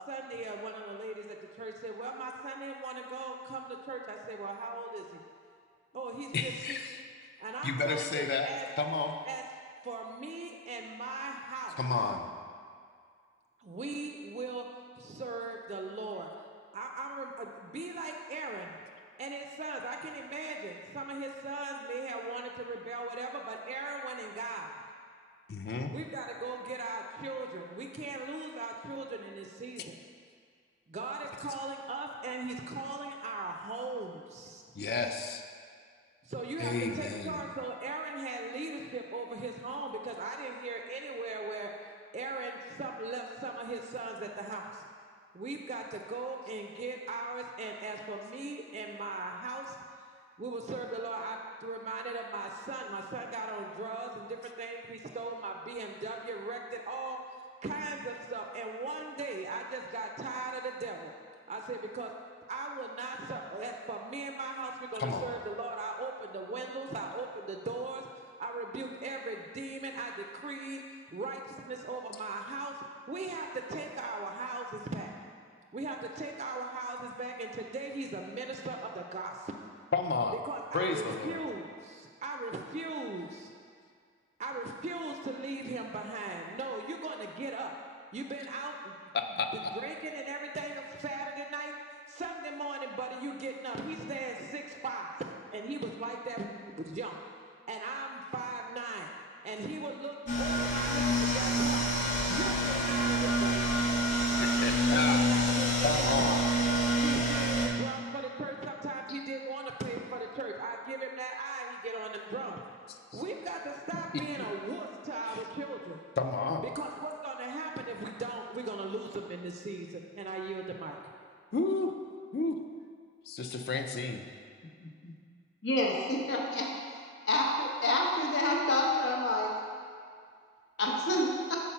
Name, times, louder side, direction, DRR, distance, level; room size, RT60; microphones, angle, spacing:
voice 1, 0.0-5.2 5.9-6.8 7.4-8.7 9.3-9.4 9.8-11.8 13.6-14.7 15.0-16.3 16.7-18.7 19.2-24.7 25.9-30.0 30.9-34.6 36.2-41.7 42.1-44.9 45.3-49.7 50.4-57.2 57.6-61.1 61.5-62.1 62.5-68.1 68.4-70.8 71.1-72.8 73.1-75.1 75.7-79.5 80.4-83.5 84.4-87.7 88.1-88.9 89.7-91.7 92.1-97.2 97.7-99.1 99.4-101.8 102.3-103.7 104.9-106.5 107.0-112.6 113.1-116.0 116.8-121.0, right 3 dB, 40° right, 3 dB, 0.3 m, -39 dB
voice 2, 6.3-7.0 7.6-8.5 8.8-9.2 11.8-12.3 25.5-25.9 34.7-35.4 36.6-37.4 65.0-65.3 79.9-80.4 80.7-81.4 89.1-89.5 104.4-105.5 105.8-106.4 113.1-113.2 114.4-114.5 115.3-115.4 116.2-116.7 121.5-122.0 122.3-122.5 123.3-124.1, left 4 dB, 60° left, 6 dB, 0.4 m, -32 dB
sound 1, 100.3-107.7, equal, 40° left, 0.8 m, -28 dB
voice 3, 125.6-126.7 127.2-129.5 130.8-131.6, left 1 dB, 90° left, -1 dB, 1.0 m, -28 dB
5.6 x 4.6 x 5.6 m, 2.1 s
head